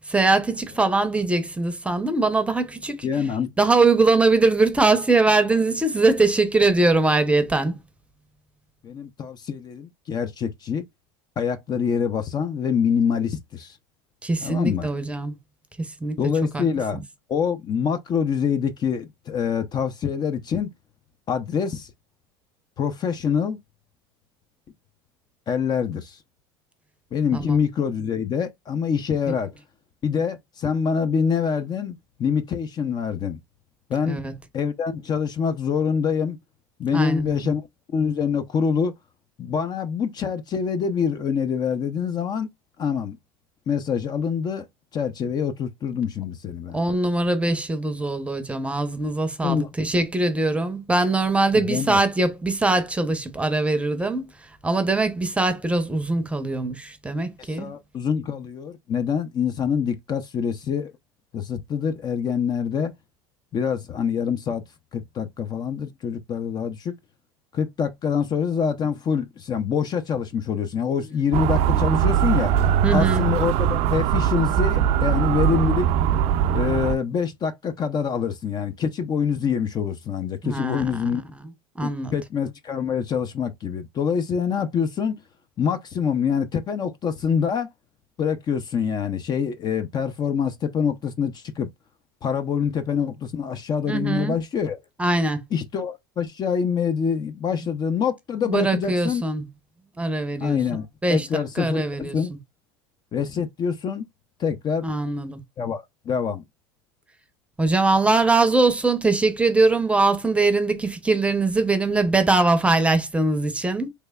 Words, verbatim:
Seyahate çık falan diyeceksiniz sandım. Bana daha küçük, Diyemem. daha uygulanabilir bir tavsiye verdiğiniz için size teşekkür ediyorum ayrıyeten. Benim tavsiyelerim gerçekçi, ayakları yere basan ve minimalisttir. Tamam Kesinlikle mı? hocam. Kesinlikle çok Dolayısıyla haklısınız. o makro düzeydeki e, tavsiyeler için adres professional ellerdir. Benimki Tamam. mikro düzeyde ama işe yarar. Peki. Bir de sen bana bir ne verdin? Limitation verdin. Ben Evet. evden çalışmak zorundayım. Benim Aynen. yaşamım bunun üzerine kurulu. Bana bu çerçevede bir öneri ver dediğin zaman tamam, mesaj alındı. Çerçeveye oturtturdum şimdi seni ben. On numara beş yıldız oldu hocam. Ağzınıza sağlık. Tamam. Teşekkür ediyorum. Ben normalde bir Demek. saat yap bir saat çalışıp ara verirdim. Ama demek bir saat biraz uzun kalıyormuş. Demek ki Saat uzun kalıyor. Neden? İnsanın dikkat süresi kısıtlıdır. Ergenlerde biraz hani yarım saat kırk dakika falandır. Çocuklarda daha düşük. kırk dakikadan sonra zaten full sen boşa çalışmış oluyorsun. Yani o yirmi dakika çalışıyorsun ya, hı hı. aslında orada da efficiency yani verimlilik e, beş dakika kadar alırsın yani. Keçi boynuzu yemiş olursun ancak. Keçi boynuzunu Ha, anladım. pekmez çıkarmaya çalışmak gibi. Dolayısıyla ne yapıyorsun? Maksimum yani tepe noktasında bırakıyorsun yani. Şey e, performans tepe noktasında çıkıp parabolün tepe noktasına aşağı Hı doğru inmeye hı. başlıyor ya. Aynen. İşte o aşağı inmeye başladığı noktada bırakacaksın. Bırakıyorsun. Ara veriyorsun. Aynen. Beş Tekrar dakika ara sıfırlıyorsun. veriyorsun. Resetliyorsun. Tekrar Anladım. devam. devam. Hocam Allah razı olsun. Teşekkür ediyorum bu altın değerindeki fikirlerinizi benimle bedava paylaştığınız için.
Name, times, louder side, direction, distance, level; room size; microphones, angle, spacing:
voice 1, 0.1-3.0 3.6-7.8 14.2-15.4 15.8-16.2 16.5-16.6 16.9-17.0 27.3-27.6 29.3-29.4 34.0-34.3 36.9-37.5 46.7-54.3 54.6-57.7 72.8-73.2 80.4-80.8 81.8-82.2 93.9-94.4 95.0-95.4 98.4-99.5 100.0-100.6 101.0-101.3 101.6-102.2 104.8-105.4 107.6-113.9, right 3 dB, 10° right, 0.7 m, -22 dB
voice 2, 3.0-3.5 8.8-10.8 11.4-13.8 14.4-14.9 16.2-17.0 17.3-20.7 21.3-21.9 22.8-23.6 25.5-26.2 27.1-29.5 30.0-33.4 33.9-34.2 34.5-36.4 36.8-37.7 37.9-38.9 39.4-42.5 42.8-43.2 43.7-44.7 44.9-46.8 49.4-49.7 51.5-52.0 57.4-60.9 61.3-62.9 63.5-64.6 64.9-66.9 67.5-72.5 72.9-75.9 76.5-81.2 81.8-85.2 85.6-87.7 88.2-91.7 92.2-94.8 95.5-99.2 100.4-102.3 103.1-104.0 104.4-104.9 105.6-106.4, left 7 dB, 35° left, 0.5 m, -25 dB
Motor vehicle (road) / Siren, 71.3-77.0, right 9 dB, 55° right, 0.4 m, -21 dB
3.3 x 3.2 x 2.2 m
supercardioid pair, 100°, 12 cm